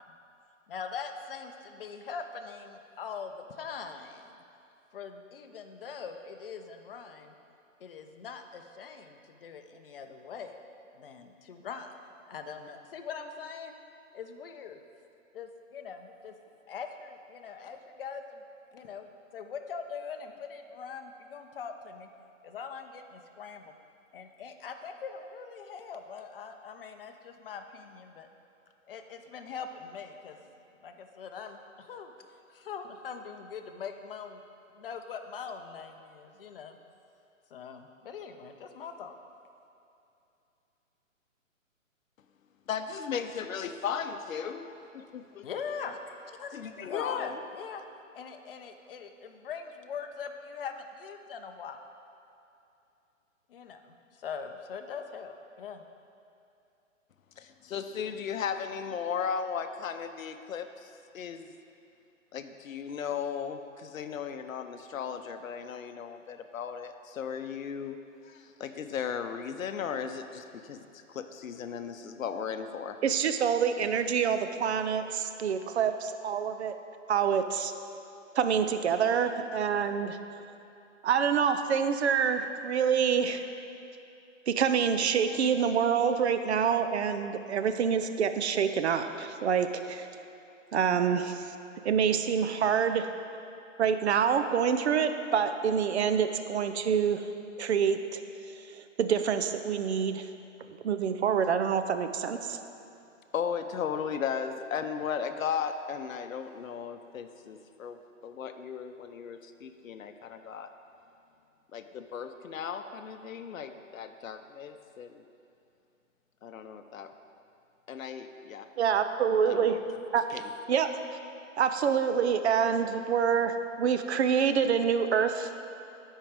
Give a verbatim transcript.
Now that seems to be happening all the time, for even though it is in rhyme, it is not a shame to do it any other way than to rhyme. I don't know. See what I'm saying? It's weird. Just, you know, just ask your, you know, ask your guys to, you know, say what y'all doing and put it in rhyme if you're going to talk to me, because all I'm getting is scrambled. And it, I think it'll really help. I, I, I mean, that's just my opinion, but it, it's been helping me, because, like I said, I'm, I'm doing good to make my own, know what my own name is, you know. So, but anyway, that's my thought. That just makes it really fun, too. Yeah. yeah, yeah. And, it, and it, it, it brings words up you haven't used in a while. You know, so, so it does help, yeah. So, Sue, do you have any more on what kind of the eclipse is? Like, do you know, because I know you're not an astrologer, but I know you know a bit about it. So are you, like, is there a reason, or is it just because it's eclipse season and this is what we're in for? It's just all the energy, all the planets, the eclipse, all of it, how it's coming together. And I don't know, things are really becoming shaky in the world right now, and everything is getting shaken up. Like, um, it may seem hard right now going through it, but in the end, it's going to create the difference that we need moving forward. I don't know if that makes sense. Oh, it totally does. And what I got, and I don't know if this is for, for what you were, when you were speaking, I kind of got like the birth canal kind of thing, like that darkness, and I don't know if that, and I, yeah. Yeah, absolutely. Uh, yeah, absolutely. And we're, we've created a new earth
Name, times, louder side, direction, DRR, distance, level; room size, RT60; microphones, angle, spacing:
voice 1, 0.7-4.4 4.9-7.3 7.8-10.5 10.9-11.9 12.3-13.7 14.1-14.8 15.3-16.4 16.7-18.4 18.7-22.1 22.4-23.7 24.1-28.3 28.9-30.4 30.8-32.1 32.5-34.4 34.7-36.8 37.5-39.2 45.4-46.6 46.9-47.8 48.1-51.8 53.5-55.8, left 6 dB, 45° left, 6 dB, 0.6 m, -42 dB
voice 2, 42.7-44.7 44.9-45.5 46.5-47.4 57.4-61.5 62.3-68.0 68.3-73.0 103.3-110.7 111.7-115.2 116.4-117.1 117.9-118.7 119.5-119.8 120.3-120.4, left 7 dB, 80° left, 8 dB, 0.6 m, -36 dB
voice 3, 73.0-76.7 77.1-77.7 78.4-80.2 81.0-83.4 84.5-90.1 90.7-91.4 91.8-93.1 93.8-97.3 97.6-98.2 98.7-100.3 100.8-102.6 118.8-119.8 120.1-120.3 120.7-121.0 121.6-125.5, right 7 dB, 55° right, 9 dB, 0.5 m, -26 dB
9.0 x 4.6 x 5.0 m, 2.7 s
hypercardioid pair, 155°, 40 cm